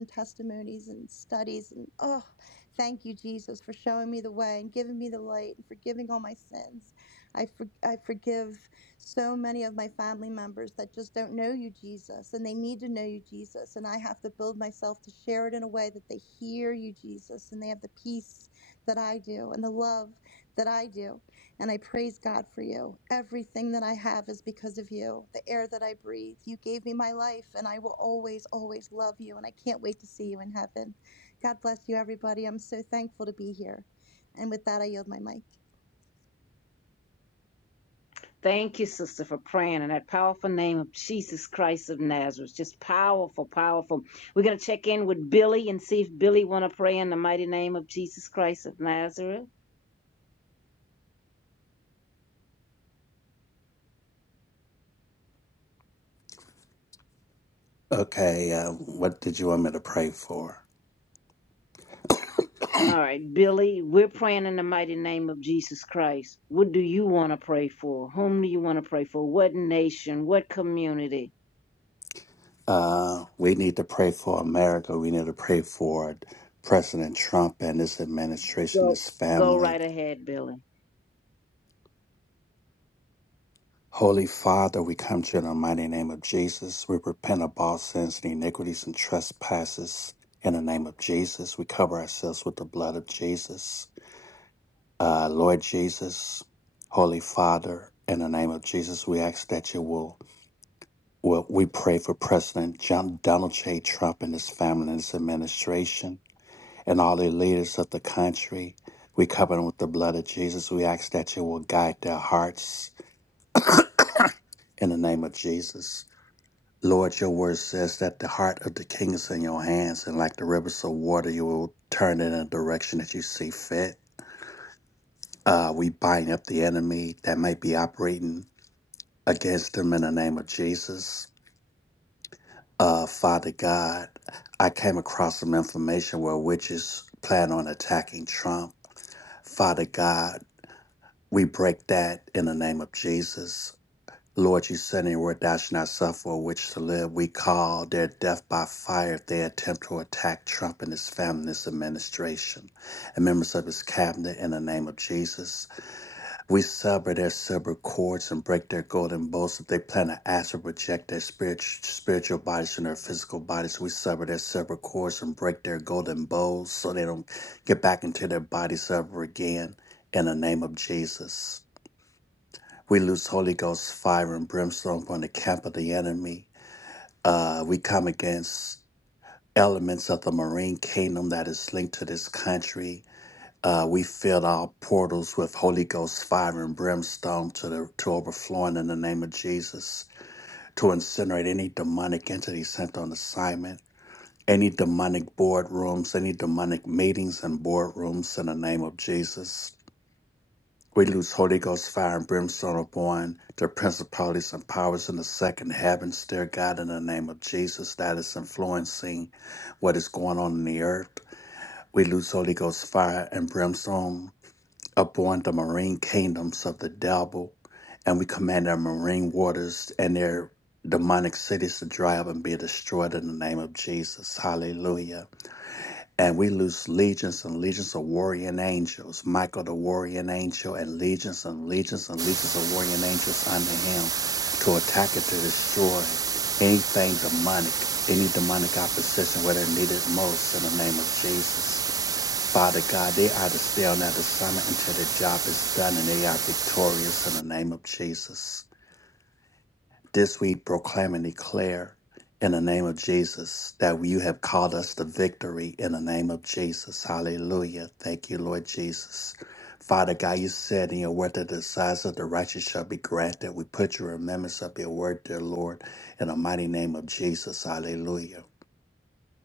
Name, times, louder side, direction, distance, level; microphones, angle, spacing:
voice 1, 0.0-8.6 9.1-15.0 15.3-18.2 18.6-33.8 34.3-35.4, left 2 dB, 60° left, 4.7 m, -33 dB
voice 2, 38.2-49.5 62.9-71.3 78.7-79.0 79.4-80.6, left 4 dB, 35° left, 0.4 m, -26 dB
voice 3, 57.9-60.6 61.9-63.0 72.1-72.2 72.7-79.7 83.9-90.1 90.4-94.4 95.0-96.4 96.9-100.1 101.2-106.2 106.5-112.9 113.5-114.4 114.8-116.0 116.8-124.7 125.5-128.4 129.3-131.3 132.5-138.7 139.0-140.4 140.7-140.8 141.3-143.7 144.1-171.6 172.6-178.8 179.2-199.7 201.0-214.3 215.0-220.5 220.8-237.7 238.1-248.6 250.1-251.9 252.4-268.4, left 1 dB, 20° left, 2.0 m, -27 dB
sound 1, 232.2-247.4, right 6 dB, 20° right, 1.6 m, -28 dB
head